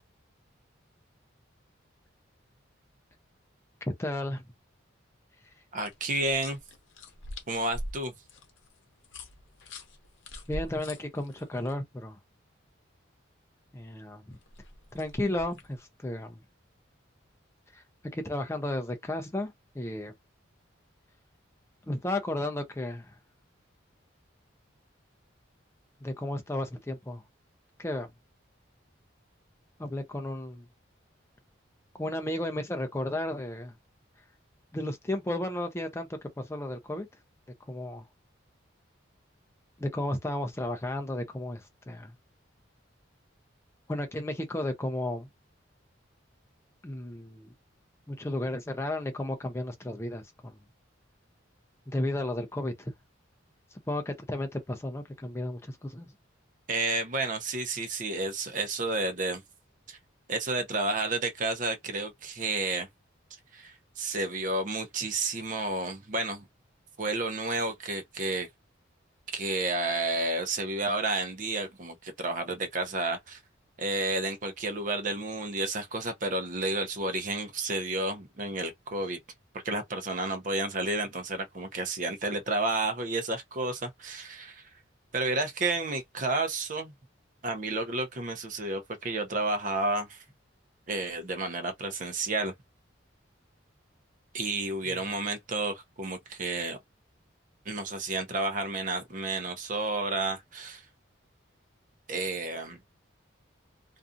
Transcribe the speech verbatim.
¿Qué tal? Aquí bien, ¿cómo vas tú? Bien, también aquí con mucho calor, pero eh, tranquilo. Este, aquí trabajando desde casa y me estaba acordando que de cómo estaba hace tiempo. Que hablé con un con un amigo y me hizo recordar de, de los tiempos. Bueno, no tiene tanto que pasó lo del COVID, de cómo de cómo estábamos trabajando, de cómo este, bueno, aquí en México, de cómo mm, muchos lugares cerraron y cómo cambió nuestras vidas con debido a lo del COVID. Supongo que a ti también te pasó, ¿no? Que cambiaron muchas cosas. Eh, bueno, sí, sí, sí, es, eso de, de, eso de trabajar desde casa creo que se vio muchísimo, bueno, fue lo nuevo que, que, que eh, se vive ahora en día, como que trabajar desde casa eh, en cualquier lugar del mundo y esas cosas, pero le digo, su origen se dio en el COVID, porque las personas no podían salir, entonces era como que hacían teletrabajo y esas cosas. Pero verás que en mi caso, a mí lo, lo que me sucedió fue que yo trabajaba eh, de manera presencial y hubieron Mm. momentos como que nos hacían trabajar mena- menos horas. eh,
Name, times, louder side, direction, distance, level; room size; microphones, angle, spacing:
voice 1, 3.8-4.4 10.5-12.2 13.7-14.4 14.9-16.4 17.7-17.8 18.1-20.1 21.9-23.2 26.0-27.2 27.8-28.1 29.8-30.6 32.0-33.7 34.7-36.1 36.4-37.1 37.7-38.1 39.8-42.1 43.9-45.3 46.8-47.5 48.1-50.6 51.9-52.9 53.7-56.1, left 1 dB, 15° left, 0.4 m, -33 dB
voice 2, 5.7-6.6 7.5-8.1 56.7-59.4 59.9-60.0 60.3-62.9 63.5-66.5 67.0-68.5 69.3-73.4 73.8-79.2 79.6-84.6 85.1-86.9 87.4-90.2 90.9-92.5 94.3-96.8 97.7-100.8 102.1-102.8, right 2 dB, 40° right, 0.6 m, -31 dB
sound 1, 5.8-11.7 14.3-15.8, left 1 dB, 75° left, 0.7 m, -43 dB
2.5 x 2.4 x 2.4 m
head